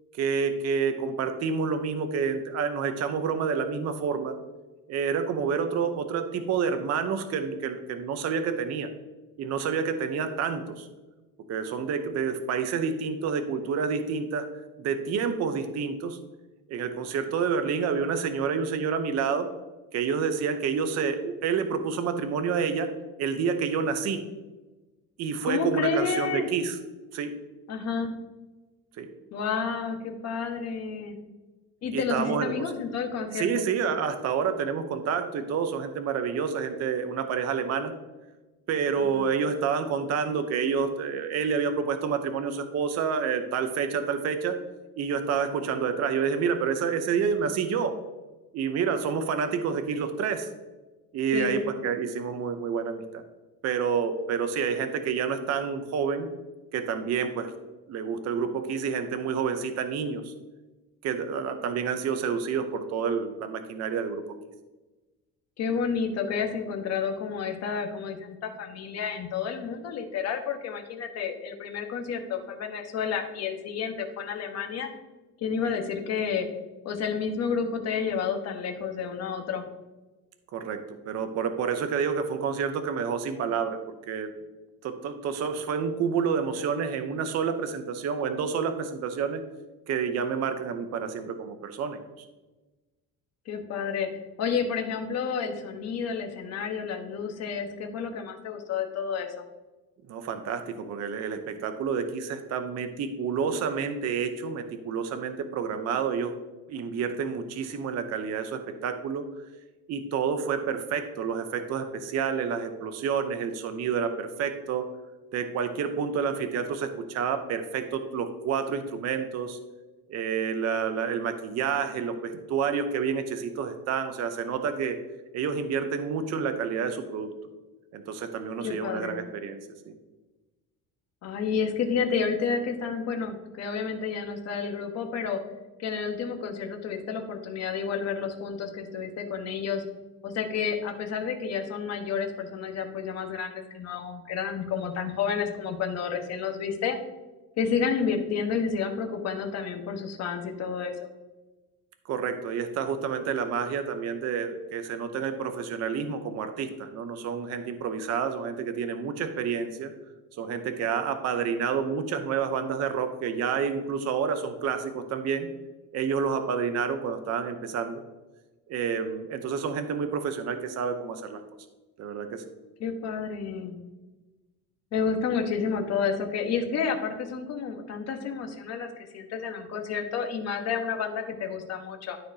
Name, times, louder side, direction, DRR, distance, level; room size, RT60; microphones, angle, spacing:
voice 1, 0.1-4.4 4.9-8.9 9.4-10.9 11.5-14.5 14.8-16.2 16.7-19.5 19.9-22.9 23.2-24.2 25.2-26.8 27.1-27.3 29.0-29.1 31.9-32.6 33.3-37.9 38.7-44.6 45.0-47.9 48.5-50.5 51.1-53.2 53.6-56.3 56.7-57.5 57.9-60.3 61.0-64.2 80.5-84.3 84.8-89.4 89.9-92.2 100.1-106.3 106.7-109.2 109.9-114.8 115.3-119.6 120.1-125.0 125.3-127.3 127.9-129.6 129.8-129.9 152.1-159.9 160.4-165.5 165.9-168.0 168.7-171.4 172.0-172.4, right 6 dB, 50° right, 7 dB, 0.7 m, -29 dB
voice 2, 25.4-26.5 27.7-28.1 29.3-31.2 31.8-33.6 39.0-39.3 51.3-51.6 65.6-74.9 75.4-76.5 76.8-79.6 93.5-94.1 94.4-99.4 128.6-129.2 131.2-135.4 135.8-139.8 140.2-147.0 147.6-150.9 172.8-173.8 174.9-182.2, left 6 dB, 50° left, 4 dB, 1.2 m, -30 dB
13.0 x 4.3 x 2.7 m, 1.1 s
cardioid pair, 160°, 34 cm